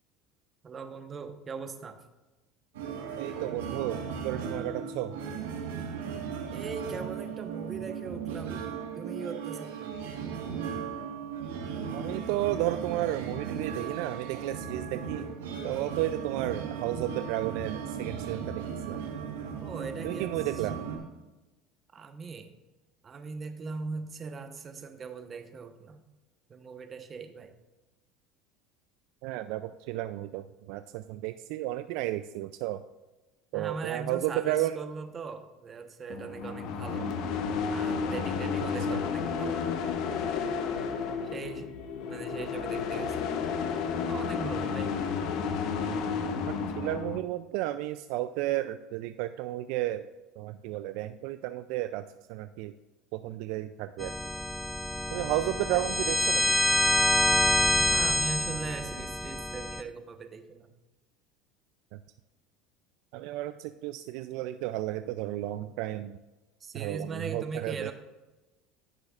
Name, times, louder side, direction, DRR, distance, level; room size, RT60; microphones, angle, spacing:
voice 1, 0.6-2.0 6.5-8.7 8.9-9.8 19.6-20.7 21.9-22.5 23.0-26.0 26.5-27.5 33.5-37.1 37.7-39.7 40.2-40.4 40.9-41.8 42.0-43.3 44.1-45.0 57.8-60.7 66.6-67.9, right 4 dB, 35° right, 7 dB, 1.0 m, -40 dB
sound 1, 2.7-21.0, right 6 dB, 90° right, 1.5 m, -37 dB
voice 2, 3.2-5.2 11.9-15.3 15.6-19.0 20.0-20.8 29.2-32.8 33.5-34.8 38.9-39.0 46.5-50.1 50.4-52.0 52.3-52.7 53.1-54.1 55.1-56.6 63.1-66.2 66.7-67.9, right 15 dB, 70° right, 11 dB, 0.3 m, -33 dB
sound 2, 36.1-47.2, left 6 dB, 65° left, 0.9 m, -31 dB
sound 3, 54.0-59.8, left 1 dB, 5° left, 0.4 m, -27 dB
15.0 x 6.4 x 2.5 m, 1.1 s
supercardioid pair, 95°, 0 cm